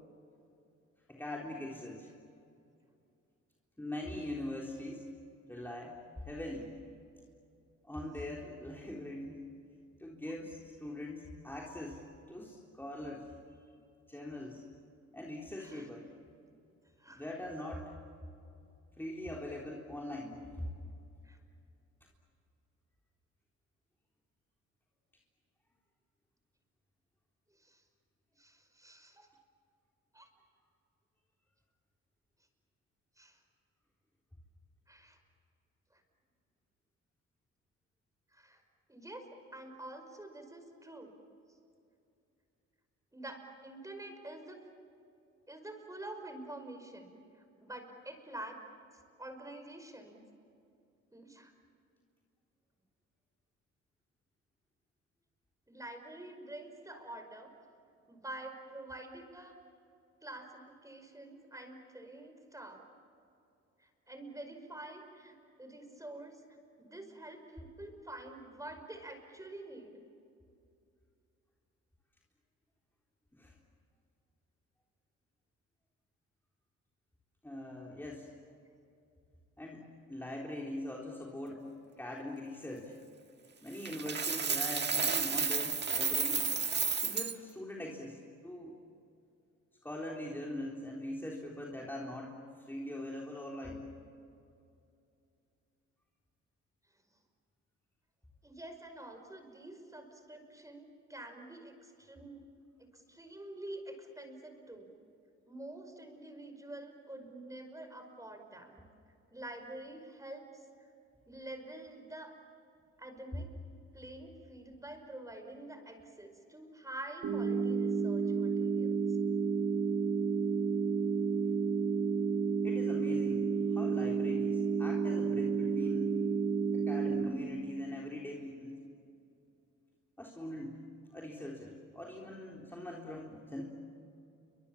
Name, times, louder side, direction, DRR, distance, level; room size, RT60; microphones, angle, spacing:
voice 1, 1.1-2.1 3.8-5.1 5.5-6.0 6.3-6.7 7.8-9.4 10.0-12.0 12.3-13.3 14.1-14.6 15.1-16.1 17.1-17.9 19.0-20.7 73.3-73.6 77.4-78.3 79.6-81.6 82.0-83.0 83.6-86.5 86.9-88.8 89.8-93.9 122.6-126.2 126.7-128.8 130.2-130.8 131.1-133.6, left 1 dB, 5° left, -2 dB, 3.7 m, -42 dB
voice 2, 15.6-15.9 17.0-17.3 21.2-21.4 27.6-27.8 28.4-29.3 30.1-30.3 33.2-33.4 34.9-35.2 35.9-36.0 38.3-38.6 38.9-39.3 39.5-41.1 43.1-44.6 45.5-48.6 48.9-50.2 51.1-51.5 55.7-57.5 58.1-59.6 60.2-62.8 63.8-66.4 66.8-70.0 98.4-102.5 102.9-104.9 105.5-108.8 109.3-110.4 111.3-112.4 113.0-113.5 113.9-119.0, right 1 dB, 10° right, 6 dB, 5.3 m, -47 dB
Coin (dropping), 83.8-87.3, right 5 dB, 35° right, 1.6 m, -32 dB
sound 1, 117.2-127.2, right 5 dB, 55° right, 3.6 m, -31 dB
29.5 x 24.5 x 7.3 m, 2.6 s
cardioid pair, 90°, 30 cm